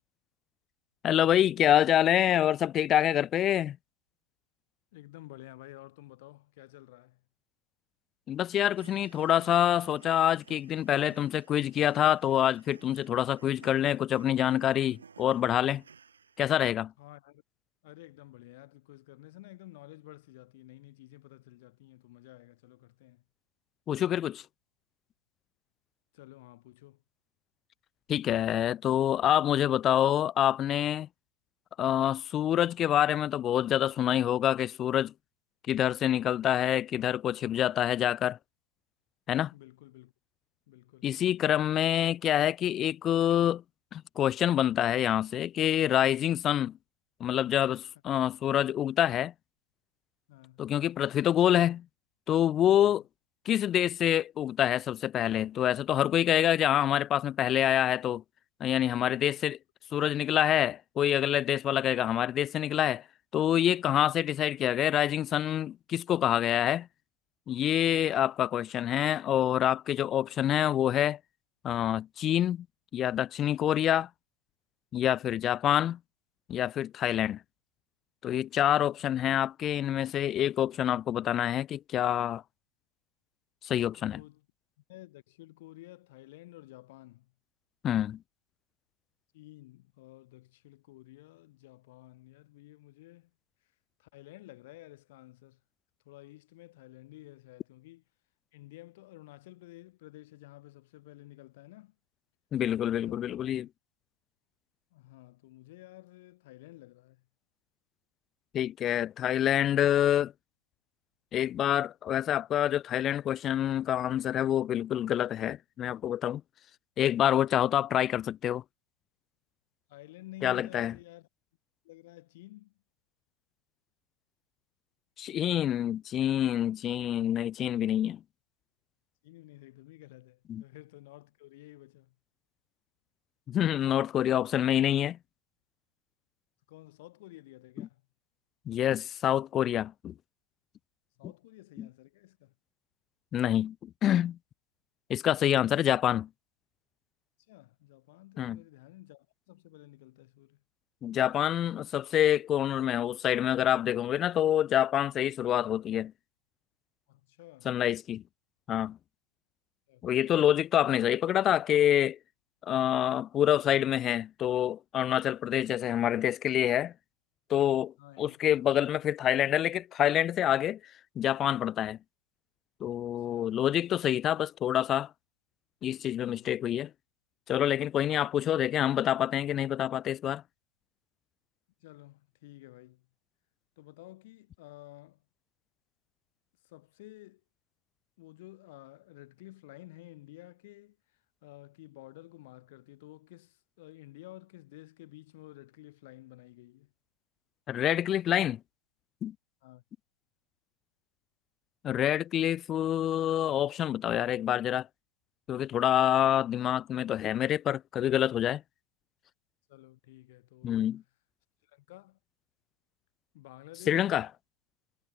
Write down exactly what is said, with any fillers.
Hello भाई, क्या हाल चाल है? और सब ठीक ठाक है घर पे? एकदम बढ़िया भाई। और तुम बताओ क्या चल रहा है। बस यार कुछ नहीं, थोड़ा सा सोचा आज कि एक दिन पहले तुमसे क्विज किया था तो आज फिर तुमसे थोड़ा सा क्विज कर लें, कुछ अपनी जानकारी और बढ़ा लें। कैसा रहेगा? हाँ यार। अरे एकदम बढ़िया यार, क्विज करने से ना एकदम नॉलेज बढ़ सी जाती है, नई नई चीज़ें पता चल जाती हैं तो मज़ा आएगा। चलो करते हैं। पूछो फिर कुछ। चलो हाँ पूछो। ठीक है, तो आप मुझे बताओ। आपने अ, सूरज के बारे में तो बहुत ज़्यादा सुना ही होगा कि सूरज किधर से निकलता है, किधर को छिप जाता है जाकर, है ना? बिल्कुल बिल्कुल बिल्कुल। इसी क्रम में क्या है कि एक क्वेश्चन बनता है यहाँ से कि राइजिंग सन, मतलब जब हाँ अ, सूरज उगता है, हाँ। तो क्योंकि पृथ्वी तो गोल है, तो वो किस देश से उगता है सबसे पहले? तो ऐसे तो हर कोई कहेगा कि हाँ हमारे पास में पहले आया है, तो यानी हमारे देश से सूरज निकला है। कोई अगले देश वाला कहेगा हमारे देश से निकला है। तो ये कहाँ से डिसाइड किया गया राइजिंग सन किसको कहा गया है? ये आपका क्वेश्चन है। और आपके जो ऑप्शन है वो है अ, चीन, या दक्षिणी कोरिया, या फिर जापान, या फिर थाईलैंड। तो ये चार ऑप्शन हैं आपके, इनमें से एक ऑप्शन आपको बताना है कि क्या सही ऑप्शन है। तो है दक्षिण कोरिया, थाईलैंड और जापान। हम्म। चीन और दक्षिण कोरिया, जापान। यार ये मुझे थाईलैंड लग रहा है यार इसका आंसर। थोड़ा ईस्ट में थाईलैंड ही है शायद, क्योंकि इंडिया में तो अरुणाचल प्रदेश प्रदेश है जहाँ पे सबसे पहले निकलता है ना। बिल्कुल बिल्कुल बिल्कुल ये। हाँ तो मुझे यार थाईलैंड लग रहा है। ठीक है, थाईलैंड। एक बार वैसे आपका जो थाईलैंड क्वेश्चन का आंसर है वो बिल्कुल गलत है, मैं आपको बताऊं। एक बार वो चाहो तो आप ट्राई कर सकते हो। थाईलैंड नहीं क्या है लगता है? यार। लग रहा है चीन। चीन? चीन चीन नहीं, चीन भी नहीं है। चीन भी नहीं थे, तुम ही कह रहे थे तो फिर तो नॉर्थ कोरिया ही बचा। नॉर्थ कोरिया ऑप्शन में ही नहीं है। तो कौन साउथ कोरिया दिया था क्या। Yes, south Korea. South Korea सही आंसर है क्या इसका। नहीं। इसका सही आंसर है जापान। अच्छा जापान, तो हम्म। मेरे ध्यान में जापान सबसे पहले निकलता है सूर्य। जापान सबसे कॉर्नर में है, उस साइड में अगर आप देखोगे ना तो जापान से ही शुरुआत होती है अच्छा। सनराइज की। हाँ। वो ये तो लॉजिक तो आपने सही पकड़ा था कि अ, पूरब साइड में है तो अरुणाचल प्रदेश जैसे हमारे देश के लिए है, तो हाँ यार। उसके बगल में फिर थाईलैंड है, लेकिन थाईलैंड से आगे जापान पड़ता है। अच्छा। तो लॉजिक तो सही था, बस थोड़ा सा इस चीज में मिस्टेक हुई है। चलो लेकिन कोई नहीं, आप पूछो, देखें हम बता पाते हैं कि नहीं बता पाते इस बार। चलो ठीक है भाई। तो बताओ कि आ, सबसे वो जो रेड क्लिफ लाइन है इंडिया के आ, की बॉर्डर को मार्क करती है, तो वो किस आ, इंडिया और किस देश के बीच में वो रेड क्लिफ लाइन बनाई गई है। Red Cliff line? हाँ। रेड क्लिफ ऑप्शन बताओ यार एक बार जरा, क्योंकि थोड़ा दिमाग में तो है मेरे, पर कभी गलत हो जाए। चलो ठीक है तो हम्म। श्रीलंका, बांग्लादेश, श्रीलंका?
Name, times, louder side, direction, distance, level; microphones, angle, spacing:
voice 1, 1.0-3.8 8.3-15.8 16.4-16.9 23.9-24.4 28.1-31.1 31.8-35.1 35.7-38.4 39.3-39.5 41.0-43.6 43.9-46.8 47.2-49.3 50.6-51.9 52.3-53.0 53.5-58.2 58.6-59.6 59.9-63.0 63.3-66.9 67.5-71.2 71.6-72.7 72.9-74.1 74.9-76.0 76.5-77.4 78.2-82.4 83.6-84.2 87.8-88.2 102.5-103.7 108.5-110.3 111.3-116.4 117.0-118.6 120.4-120.9 125.2-128.2 130.5-130.6 133.5-135.2 138.7-140.1 141.8-141.9 143.3-144.4 145.1-146.3 148.4-148.6 151.0-156.1 157.7-158.2 158.7-159.0 160.0-162.2 162.6-166.9 167.5-170.8 171.2-172.0 172.8-175.1 175.8-176.9 177.5-180.4 197.7-198.6 199.2-199.3 201.8-204.9 205.5-208.6 210.6-211.0 213.9-214.3, left 11 dB, 30° left, 0.5 m, -26 dB
voice 2, 4.9-7.2 17.0-17.4 17.8-23.2 26.1-27.0 39.5-40.1 40.7-41.2 50.3-50.7 52.7-53.0 59.1-59.4 67.9-68.2 75.1-75.4 77.1-77.3 84.1-84.5 84.9-87.3 89.3-93.3 93.6-95.6 96.0-98.0 98.5-102.0 102.7-103.6 104.9-107.3 119.9-121.3 121.8-122.8 129.2-132.2 136.7-138.0 141.2-142.5 145.2-145.7 147.5-150.6 157.1-157.7 159.9-160.4 168.0-168.6 168.9-169.1 173.2-173.6 176.1-176.6 178.0-178.3 181.8-183.1 183.8-185.2 186.6-187.4 188.2-196.9 199.6-199.8 209.7-211.0 211.6-212.2 213.3-214.1, left 18 dB, 50° left, 7.1 m, -52 dB
sound 1, 8.8-16.4, right 6 dB, 75° right, 3.6 m, -55 dB
figure-of-eight pair, 90°, 0 cm